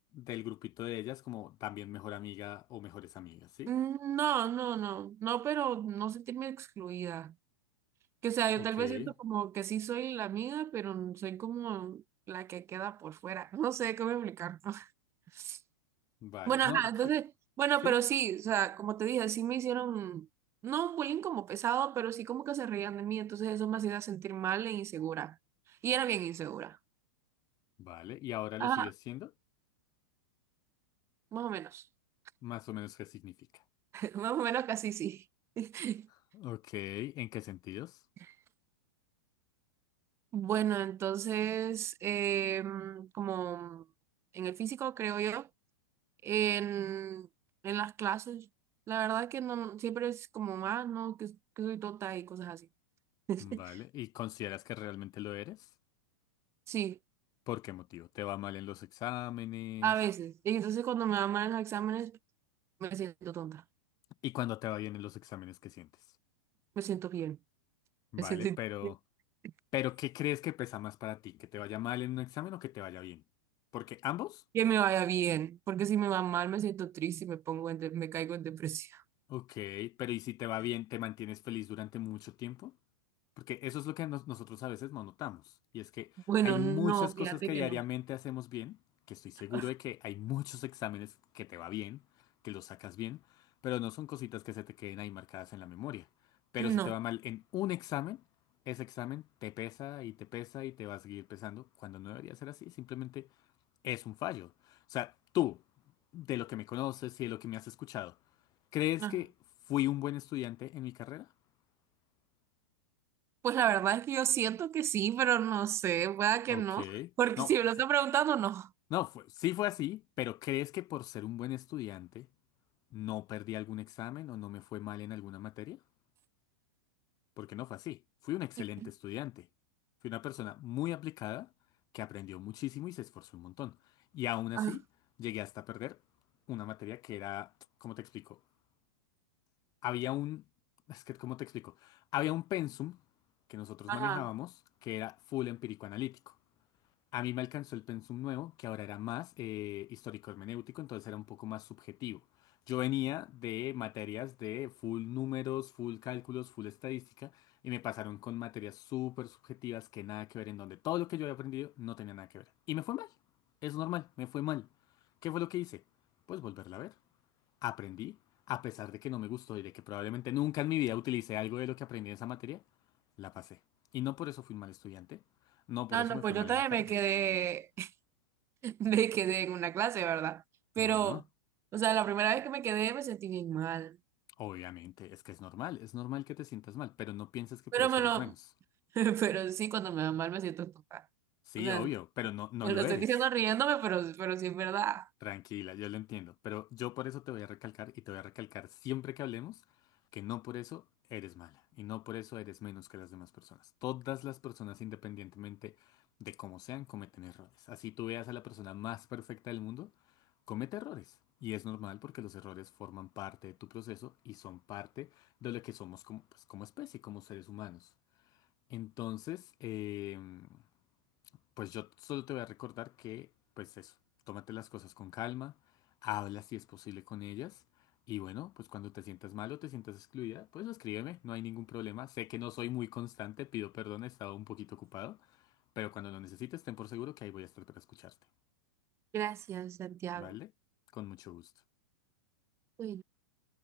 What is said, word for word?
del grupito de ellas como también mejor amiga o mejores amigas, ¿sí? Mm, No, no, no, no, pero no sentirme excluida. Que o sea, yo tal Ok. vez siento como que sí soy la amiga, pero soy como la que queda por fuera. No sé cómo explicar. Vale. Bueno, No, ajá, entonces, bueno, pero sí. sí, o sea, como te dije, sí me hicieron, no un bullying como pesado, pero sí como que se reían de mí, entonces eso me hacía sentir mal e insegura. Y era bien insegura. Vale. ¿Y ahora lo Ajá, sigues siendo? más o menos. Más o menos, ¿qué significa? Más o menos casi sí. Ok. ¿En qué sentidos? Bueno, entonces, em, como en el físico, creo yo, en, en las clases, la verdad que no, siempre es como más, no, que, que soy tonta y cosas así. Vale. ¿Y consideras que realmente lo eres? Sí. ¿Por qué motivo? ¿Te va mal en los A exámenes? veces. Y entonces cuando me van mal en los exámenes, me siento tonta. ¿Y cuando te va bien en los exámenes, qué sientes? Me siento bien. Me siento Vale, bien. pero, pero ¿qué crees que pesa más para ti? ¿Que te vaya mal en un examen o que te vaya bien? Porque ambos, Que me vaya bien. Porque si me va mal, me siento triste y me pongo en de- me caigo en depresión. ok, pero ¿y si te va bien, te mantienes feliz durante mucho tiempo? Porque eso es lo que nos- nosotros a veces no notamos. Y es que hay Bueno, no, muchas cosas fíjate que que no. diariamente hacemos bien, que estoy seguro de que hay muchos exámenes que te va bien, que los sacas bien, pero no son cositas que se te queden ahí marcadas en la memoria. Pero si te va No. mal en un examen, ese examen te pesa y te pesa y te va a seguir pesando, cuando no debería ser así, simplemente es un fallo. O sea, tú, de lo que me conoces y de lo que me has escuchado, ¿crees Ah. que fui un buen estudiante en mi carrera? Pues la verdad es que yo siento que sí, pero no sé, pueda que Ok. no. Porque si No, me lo está preguntando, no. no, fue- sí fue así, pero ¿crees que por ser un buen estudiante no perdí algún examen o no me fue mal en alguna materia? Porque no fue así. Fui un excelente estudiante. Fui una persona muy aplicada que aprendió muchísimo y se esforzó un montón. Y aún así Ah, llegué hasta perder una materia que era, ¿cómo te explico? Había un, es que, ¿cómo te explico? Había un pensum que nosotros ajá. manejábamos que era full empírico analítico. A mí me alcanzó el pensum nuevo, que ahora era más eh, histórico-hermenéutico, entonces era un poco más subjetivo. Yo venía de materias de full números, full cálculos, full estadística, y me pasaron con materias súper subjetivas que nada que ver, en donde todo lo que yo había aprendido no tenía nada que ver. Y me fue mal. Es normal, me fue mal. ¿Qué fue lo que hice? Pues volverla a ver. Aprendí, a pesar de que no me gustó y de que probablemente nunca en mi vida utilicé algo de lo que aprendí en esa materia, la pasé. Y no por eso fui un mal estudiante, no por Ah, eso no, me fue pues yo mal en la también me carrera. quedé, me quedé en una clase, ¿verdad? Pero, Bueno, o sea, la primera vez que me quedé me sentí bien mal. obviamente, es que es normal, es normal que te sientas mal, pero no pienses que por Pero eso me eres lo, menos. pero sí, cuando me va mal me siento tonta. O Sí, sea, obvio, pero no, no me lo lo estoy diciendo eres. riéndome, pero, pero sí es verdad. Tranquila, yo lo entiendo, pero yo por eso te voy a recalcar y te voy a recalcar siempre que hablemos que no por eso eres mala y no por eso eres menos que las demás personas. Todas las personas, independientemente de cómo sean, cometen errores. Así tú veas a la persona más perfecta del mundo, comete errores. Y es normal porque los errores forman parte de tu proceso y son parte de lo que somos como, pues, como especie, como seres humanos. Entonces, em, pues yo solo te voy a recordar que, pues eso, tómate las cosas con calma, habla si es posible con ellas y bueno, pues cuando te sientas mal o te sientas excluida, pues escríbeme, no hay ningún problema. Sé que no soy muy constante, pido perdón, he estado un poquito ocupado, pero cuando lo necesites, ten por seguro que ahí voy a estar para escucharte, Gracias, Santiago. ¿vale? Con mucho gusto. Bueno.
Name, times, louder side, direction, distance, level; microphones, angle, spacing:
voice 1, 0.1-3.7 8.6-9.1 16.2-16.8 17.8-17.9 27.8-29.3 32.4-33.6 36.3-38.0 53.4-55.7 57.5-59.9 64.2-65.9 68.1-69.0 69.7-73.2 73.7-74.4 79.3-82.8 83.4-88.8 89.1-92.0 92.4-96.1 96.5-98.2 98.7-103.3 103.8-105.6 106.1-108.2 108.7-109.3 109.7-111.3 116.5-117.1 117.4-117.5 118.9-122.3 122.9-125.8 127.4-129.5 130.0-131.5 131.9-133.8 134.1-134.8 135.2-136.0 136.5-137.5 137.8-138.4 139.8-140.4 140.9-143.0 143.5-144.5 144.8-146.3 147.1-163.1 163.6-164.7 165.2-165.8 166.3-166.9 167.6-168.2 168.5-172.6 173.2-173.6 173.9-175.2 175.7-176.9 180.8-181.2 184.4-188.3 191.5-193.1 195.2-199.6 200.1-200.8 201.1-205.9 206.2-209.9 210.5-211.1 211.4-216.2 216.5-217.9 218.7-220.6 221.6-223.3 223.6-223.9 224.3-225.5 226.0-227.6 228.1-235.2 235.8-238.1 240.2-240.5 240.9-241.5, left 15 dB, 30° left, 5.2 m, -39 dB
voice 2, 3.7-7.3 8.2-14.9 15.3-15.6 16.5-17.3 17.6-20.3 20.6-25.3 25.8-26.8 28.6-28.9 31.3-31.8 33.9-35.2 35.6-36.1 40.3-43.8 44.3-45.5 46.2-47.3 47.6-48.5 48.9-52.7 53.3-53.8 56.7-57.0 59.8-62.2 62.8-63.6 66.8-67.4 68.2-68.6 68.8-68.9 69.4-69.5 74.5-79.0 86.3-87.8 89.5-89.6 96.6-96.9 109.0-109.2 113.4-116.8 117.2-118.7 134.6-134.8 143.9-144.3 175.9-177.9 178.6-180.4 180.8-181.2 181.7-184.0 187.7-188.3 188.9-191.0 191.6-191.9 192.6-195.1 239.1-240.3 242.8-243.0, right 10 dB, 20° right, 1.0 m, -32 dB
supercardioid pair, 145°, 12 cm